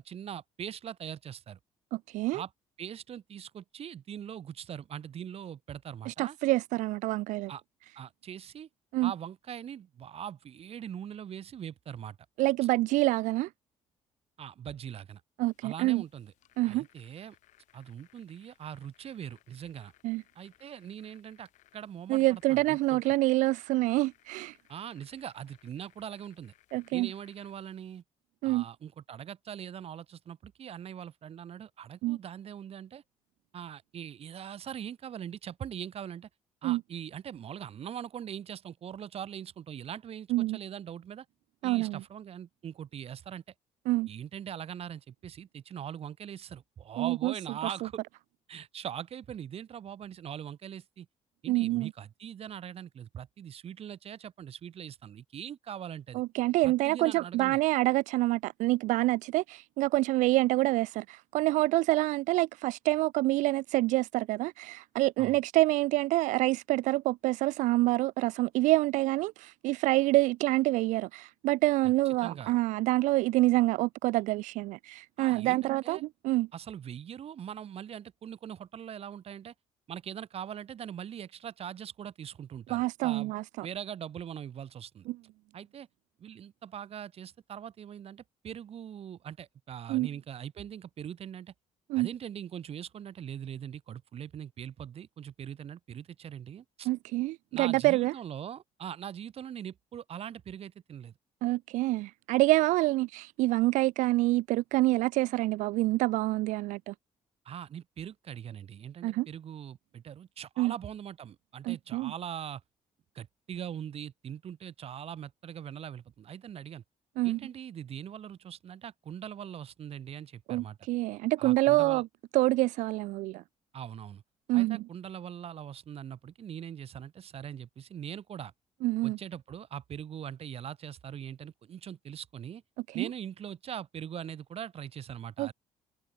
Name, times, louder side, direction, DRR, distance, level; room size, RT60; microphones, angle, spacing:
voice 1, 0.0-1.6 2.3-2.5 2.8-6.4 7.5-7.6 8.0-8.7 9.0-12.2 14.4-15.2 15.6-16.3 16.6-17.4 17.7-19.9 20.4-23.2 24.7-26.5 26.9-28.0 28.4-33.0 33.5-36.3 36.6-41.3 41.6-43.4 44.1-48.0 48.5-51.1 51.4-56.2 56.6-57.6 65.2-65.4 72.2-72.5 75.2-76.0 76.5-79.5 79.9-83.3 83.6-85.1 85.5-85.9 86.2-91.5 91.9-96.9 97.5-101.1 107.5-112.6 113.1-116.8 117.2-120.8 121.4-122.0 123.7-124.2 124.5-128.5 129.0-132.6 132.9-135.5, right 9 dB, 55° right, 2.0 m, -42 dB
voice 2, 1.9-2.4 6.1-7.5 8.9-9.1 12.4-13.5 15.4-16.0 16.6-16.9 20.0-20.2 22.1-24.6 26.7-27.1 28.4-28.6 32.0-32.2 36.6-36.8 40.3-40.6 41.6-42.0 43.9-44.1 47.0-47.3 51.5-51.9 56.1-76.0 76.2-76.5 82.7-83.7 85.1-85.2 89.9-90.1 91.9-92.1 96.9-98.1 101.4-106.9 109.0-109.3 110.6-110.7 111.6-112.1 117.2-117.4 120.5-122.1 122.3-123.4 124.5-124.8 128.8-129.2 132.9-133.1 135.4-135.5, right 19 dB, 90° right, 0.5 m, -27 dB
sound 1, 15.5-28.0, left 14 dB, 80° left, 5.0 m, -65 dB
open air
cardioid pair, 105°, 12 cm